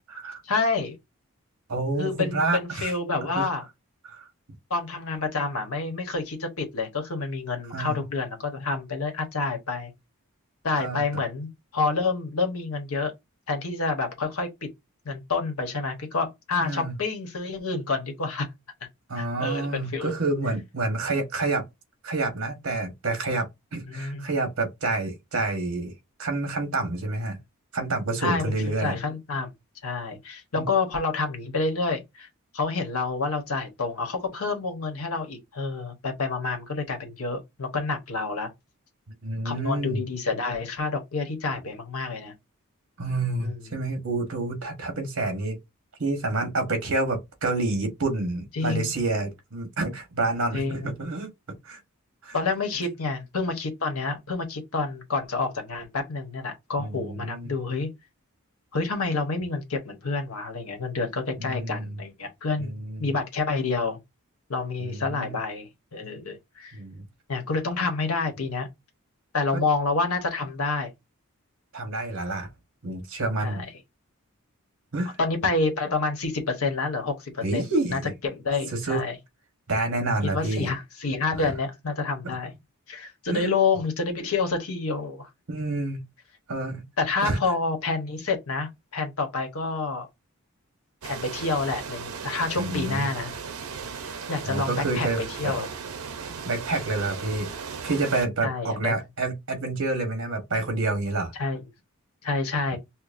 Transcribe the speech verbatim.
ใช่โอ้คือเป็นคุณพระเป็นฟีลแบบว่าตอนทำงานประจำอ่ะไม่ไม่เคยคิดจะปิดเลยก็คือมันมีเงินเข้าทุกเดือนแล้วก็จะทำไปเลยอ่ะจ่ายไปจ่ายไปเหมือนพอเริ่มเริ่มมีเงินเยอะแทนที่จะแบบค่อยๆปิดเงินต้นไปใช่ไหมพี่ก็อ่าอืมช้อปปิ้งซื้ออย่างอื่นก่อนดีกว่า อ๋อ เออจะเป็นฟีลก็คือเหมือนเหมือนขยับขยับขยับนะแต่แต่ขยับ อืม ขยับแบบจ่ายจ่ายขั้นขั้นต่ำใช่ไหมฮะขั้นต่ำก็สูใช่งขึ้นเป็นฟิลเรื่อยจ่ายขั้นต่ำใช่แล้วก็พอเราทำอย่างนี้ไปเรื่อยๆเขาเห็นเราว่าเราจ่ายตรงเอาเขาก็เพิ่มวงเงินให้เราอีกเออไปไปมาๆมันก็เลยกลายเป็นเยอะแล้วก็หนักเราละๆอืคำนวณดูดีๆม เสียดายค่าดอกเบี้ยที่จ่ายไปมากๆเลยนะอืมอืมใช่ไหมอูดูถ้าถ้าเป็นแสนนี้พี่สามารถเอาไปเที่ยวแบบเกาหลีญี่ปุ่นจริงมาเลเซียบรานอน จริง ตอนแรกไม่คิดไงเพิ่งมาคิดตอนเนี้ยเพิ่งมาคิดตอนก่อนจะออกจากงานแป๊บหนึ่งเนี่ยแหละก็อืโหมานับดูมเฮ้ยเฮ้ยทำไมเราไม่มีเงินเก็บเหมือนเพื่อนวะอะไรเงี้ยเงินเดือนก็ใกอืมล้ๆกันอะไรเงี้ยเพื่อนอืมีบัตรมแค่ใบเดียวเรามีอืซะหลายใบมเอออืมเนี่ยก็เลยต้องทำให้ได้ปีเนี้ยแต่เราก็มองแล้วว่าน่าจะทำได้ทำได้แล้วล่ะอืมเชื่อมั่ใช่นตอนนี้ไปไปประมาณสี่สิบเปอร์เซ็นต์แล้วเหลือหกสิบเปอร์เฮ้ยเซ็นต์น่าจะเก็บได้สุใช่ดๆได้แน่นอนคิดว่านะพี่สี่ห้าสี่ห้าเดือนเนี้ยน่าจะทำได้จะได้โล่งจะได้ไปเที่ยวสักทีโอ อืมเออแต่ถ้าพอแผนนี้เสร็จนะแผนต่อไปก็แผนไปเที่ยวแหละหนึ่งถ้าช่อืวงปีหน้ามนะอยากจะลองโอ้ก็คือจะแบ็คแพ็คไปเที่ยวแบ็คแพ็คเลยเหรอพี่พี่จะไปแบใช่บออกแนวอยากแบ็คแอดเวนเจอร์เลยไหมเนะแบบไปคนเดียวอย่างนี้เหรอใช่ใช่ใช่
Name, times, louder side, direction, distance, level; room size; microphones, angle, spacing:
voice 1, 0.4-1.0 2.0-3.6 4.7-9.9 10.6-13.1 13.5-14.7 15.0-18.5 19.2-20.1 23.9-24.3 28.2-29.5 29.8-32.3 32.5-38.5 39.4-42.3 43.4-43.8 48.5-48.9 50.5-50.9 52.3-57.9 58.7-64.0 64.5-66.8 67.3-68.7 69.3-70.9 73.4-73.6 75.2-79.1 80.2-82.5 82.9-85.3 87.0-90.1 91.0-93.3 94.3-95.7 98.4-99.0 101.3-101.6 102.2-102.8, left 3 dB, 75° left, 1.1 m, -28 dB
voice 2, 1.7-2.9 3.3-3.5 4.0-4.3 7.7-8.0 10.8-11.0 16.6-16.9 19.1-21.6 22.0-25.9 26.2-27.4 27.7-29.0 30.6-30.7 39.2-40.0 43.0-45.6 46.0-51.3 51.6-51.8 52.2-52.4 56.8-57.5 61.4-62.0 62.6-63.1 64.8-65.4 66.7-67.0 69.5-69.6 71.7-72.5 72.8-73.6 74.9-75.2 77.4-78.1 78.7-79.0 79.7-80.7 83.3-83.5 85.5-86.0 86.5-86.8 87.2-87.4 92.6-93.1 94.4-95.5 96.4-97.5 97.8-101.3, right 2 dB, 60° right, 1.1 m, -28 dB
sound 1, 91.0-98.3, right 5 dB, 85° right, 0.6 m, -37 dB
5.8 x 2.1 x 2.5 m
head